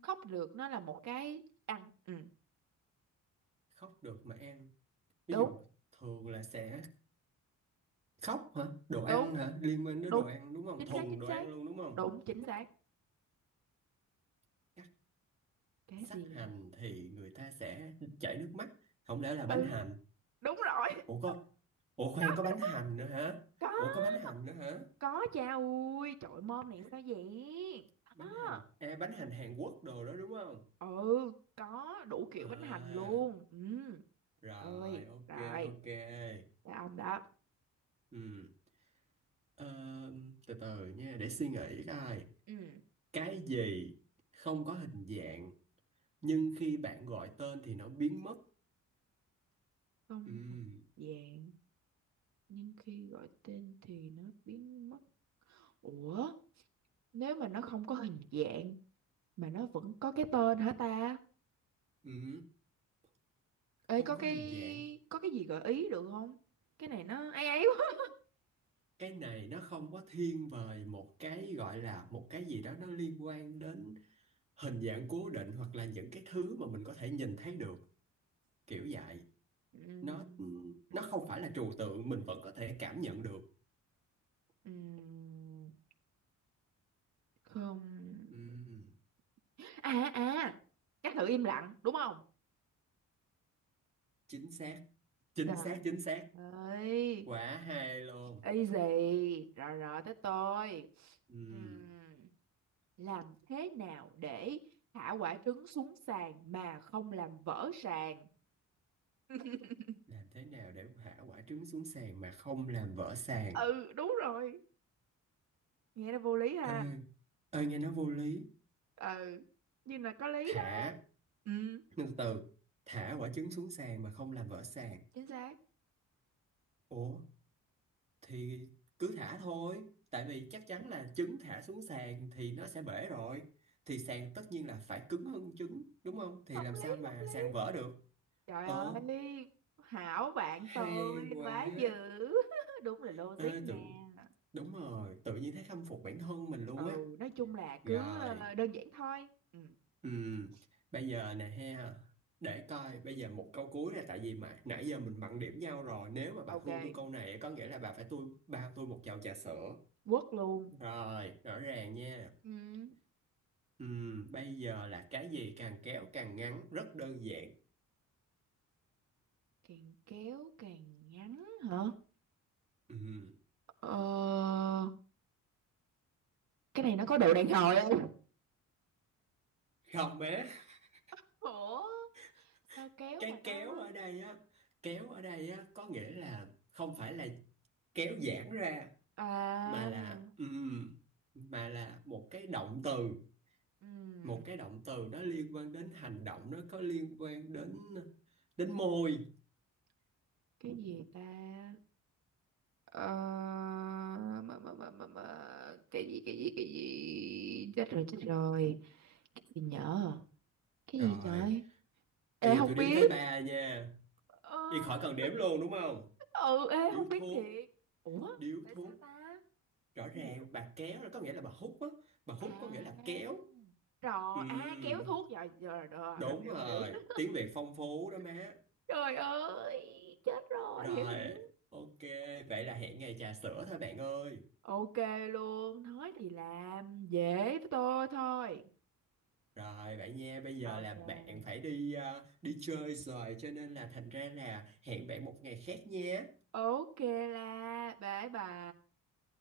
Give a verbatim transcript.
Khóc được nó là một cái ăn. Ừ. Khóc được mà ăn. Ví Đúng. dụ thường là sẽ khóc hả? Đồ ăn Đúng. hả? Liên quan đến đồ Đúng. ăn đúng không? Chính xác, Thuần chính đồ xác. ăn luôn đúng không? Đúng, chính xác. Cắt Cái sắc gì? hành thì người ta sẽ chảy nước mắt. Không lẽ là bánh Ừ, hành? đúng rồi. Ủa có Ủa khoan, có bánh hành nữa hả? Có, Ủa có bánh hành nữa hả? có cha ui. Trời ơi, mom này sao vậy? Bánh hành Đó. À, bánh hành Hàn Quốc đồ đó đúng không? Ừ, có đủ kiểu bánh hành À, luôn. Ừ. rồi Ơi, ok rồi, ok. là ông đó. Ừ. Ờ, từ từ nha, để suy nghĩ coi. Ừ. Cái gì không có hình dạng nhưng khi bạn gọi tên thì nó biến mất? Không hình Ừ. dạng nhưng khi gọi tên thì nó biến mất. Ủa, nếu mà nó không có hình dạng mà nó vẫn có cái tên hả ta? Ừ. Ê, có Không có cái hình dạng. có cái gì gợi ý được không? Cái này nó ấy ấy quá. Cái này nó không có thiên về một cái gọi là một cái gì đó nó liên quan đến hình dạng cố định hoặc là những cái thứ mà mình có thể nhìn thấy được, kiểu vậy. nó Ừm, nó không phải là trừu tượng, mình vẫn có thể cảm nhận được. ừm, không. Ừm. À à, các thử im lặng đúng không? Chính xác, chính Trời xác, chính xác. ơi, Quá hay luôn. easy. Rồi rồi, tới tôi. Ừm. Ừm, làm thế nào để thả quả trứng xuống sàn mà không làm vỡ sàn? Làm thế nào để thả quả trứng xuống sàn mà không làm vỡ sàn? Ừ, đúng rồi. Nghe nó vô lý ê ha. ê nghe nó vô lý. Ừ, nhưng là có lý đó. thả Ừ, từ từ thả quả trứng xuống sàn mà không làm vỡ sàn. chính xác. Ủa thì cứ thả thôi, tại vì chắc chắn là trứng thả xuống sàn thì nó sẽ bể rồi, thì sàn tất nhiên là phải cứng hơn trứng đúng không, thì Hợp làm lý, sao hợp mà lý. sàn vỡ được. Trời Ờ, ơi, hảo bạn tôi hay quá quá. dữ. Đúng là logic Ê, tự nha. đúng rồi, tự nhiên thấy khâm phục bản thân mình luôn á. Ừ, nói chung là cứ Rồi. ờ, đơn giản thôi. Ừ. ừm, Bây giờ nè ha, để coi bây giờ một câu cuối là, tại vì mà nãy giờ mình bằng điểm nhau rồi, nếu mà bà Ok, thua tôi câu này có nghĩa là bà phải tôi bao tôi một chầu trà sữa. quất luôn. Rồi rõ ràng nha. Ừ. Ừm, bây giờ là cái gì càng kéo càng ngắn, rất đơn giản. Càng kéo càng ngắn hả? Ừm, Ờ, cái này nó có độ đàn hồi không? Không bé. Ủa, sao kéo mà Cái kéo nó... ở đây á, kéo ở đây á có nghĩa là không phải là kéo giãn ra, mà À, là ừm, mà là một cái động từ. Một ừm, cái động từ nó liên quan đến hành động, nó có liên quan đến đến môi. cái gì ta? Ờ, mà, mà, mà, mà, mà. Cái gì cái gì cái gì, chết rồi chết rồi. Cái gì nhở? Cái gì Rồi trời? Ê, bây giờ không tôi đếm tới biết. ba nha. Ờ, Đi khỏi cần đếm luôn đúng không? ừ, ê, Điếu không biết thuốc. thiệt. Ủa, Điếu tại sao thuốc. ta? Rõ ràng bà kéo là có nghĩa là bà hút á. Bà hút có nghĩa là À, kéo. rồi, à, kéo Ừm, thuốc rồi rồi rồi rồi, đúng hiểu hiểu. rồi, tiếng Việt phong phú đó má. Trời ơi, chết rồi, hiểu Rồi hiểu. ok, vậy là hẹn ngày trà sữa thôi bạn ơi. Ok luôn, nói thì làm, dễ với tôi thôi. Rồi vậy nha, bây giờ là bạn Ok. phải đi ờ, đi chơi rồi, cho nên là thành ra là hẹn bạn một ngày khác nhé. Ok, là bye bye.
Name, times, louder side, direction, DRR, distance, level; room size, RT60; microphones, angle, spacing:
voice 1, 0.0-1.4 1.7-2.3 5.3-5.5 9.1-9.3 10.1-10.3 10.8-11.5 12.0-12.7 15.9-16.5 19.5-19.8 20.4-21.0 22.2-22.4 22.6-22.8 23.6-24.2 25.0-27.9 28.2-28.6 30.8-34.0 34.6-35.0 35.3-35.7 36.7-37.2 42.5-42.8 50.1-50.4 51.0-51.5 52.5-55.0 55.5-56.3 57.1-58.8 59.4-61.2 63.9-66.4 66.8-68.1 79.7-80.5 84.7-85.7 87.5-88.4 89.6-90.5 91.0-92.2 95.5-95.7 96.4-97.3 98.4-101.2 101.5-102.3 103.0-104.6 104.9-108.3 109.3-110.0 113.5-114.6 116.0-116.9 119.0-119.4 119.9-120.9 121.5-121.8 125.2-125.6 136.5-137.6 138.5-139.5 139.8-144.2 146.8-149.7 156.5-156.9 160.1-160.7 162.4-162.9 169.7-171.9 173.8-174.9 176.7-178.1 181.4-182.1 182.8-183.9 189.2-190.3 193.8-194.4 200.6-201.8 202.9-209.2 209.6-210.2 210.9-211.6 212.4-213.1 214.4-215.1 216.3-217.6 218.1-218.4 218.7-218.8 219.0-219.4 220.1-220.4 222.4-223.2 224.0-227.2 228.9-231.5 234.7-238.6 240.7-241.4 246.5-248.7, right 10 dB, 65° right, 4 dB, 1.6 m, -37 dB
voice 2, 3.8-4.7 5.3-5.5 6.0-6.9 8.2-12.0 14.8-14.9 16.1-18.7 19.1-20.0 21.1-21.5 22.0-23.5 23.8-24.9 28.1-30.7 32.4-33.2 34.4-36.5 38.1-38.5 39.6-42.3 43.1-44.0 44.3-45.5 46.2-48.4 50.3-50.8 62.0-62.5 64.0-64.9 69.0-74.0 74.6-77.8 78.7-79.3 80.0-83.4 88.3-88.9 94.3-94.8 95.4-96.3 97.3-98.5 101.3-101.9 110.1-113.6 116.6-117.1 117.5-118.5 120.4-121.0 122.0-122.5 122.9-125.1 126.9-127.3 128.2-133.5 133.9-138.0 138.7-139.1 140.7-141.9 143.4-144.0 144.5-147.0 147.8-148.5 150.0-150.6 150.9-152.1 152.4-159.8 160.8-162.3 163.8-167.5 172.9-173.3 179.8-181.0 182.1-182.3 182.7-182.9 183.2-187.5 187.9-188.9 189.7-191.0 191.3-193.2 194.2-198.1 198.6-199.3 211.0-211.5 212.4-214.0 214.7-216.1 216.9-217.4 218.4-219.0 220.0-222.0 222.3-223.4 224.3-225.2 226.2-228.6 230.8-231.4 231.7-234.4 239.6-246.3, right 4 dB, 20° right, 1 dB, 2.2 m, -42 dB
16.5 x 11.5 x 4.7 m, 0.38 s
cardioid pair, 175°, 31 cm